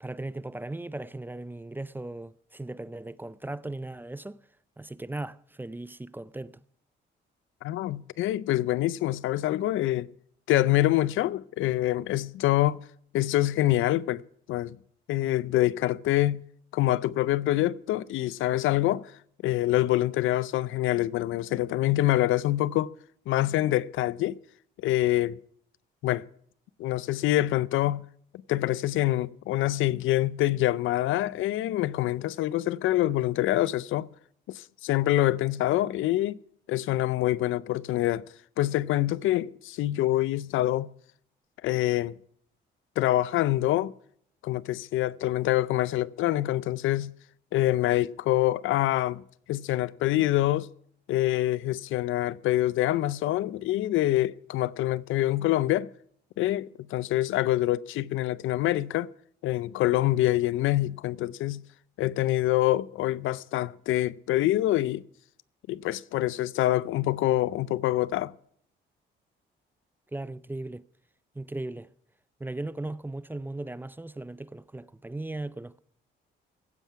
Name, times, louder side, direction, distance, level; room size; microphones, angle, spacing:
voice 1, 0.0-4.4 4.8-6.6 70.1-70.8 71.4-71.9 72.4-75.8, right 2 dB, 10° right, 0.4 m, -37 dB
voice 2, 7.6-10.1 10.5-12.8 13.1-14.2 14.5-14.8 15.1-16.4 16.7-19.1 19.4-22.9 23.3-24.4 24.8-25.4 26.0-26.2 26.8-28.0 28.5-34.1 34.5-36.4 36.7-38.2 38.6-40.9 41.6-42.2 43.0-43.9 44.4-47.1 47.5-49.2 49.5-50.7 51.1-55.9 56.4-59.1 59.4-61.6 62.0-65.0 65.7-68.3, left 15 dB, 85° left, 0.5 m, -25 dB
16.0 x 9.1 x 5.7 m
cardioid pair, 90°, 20 cm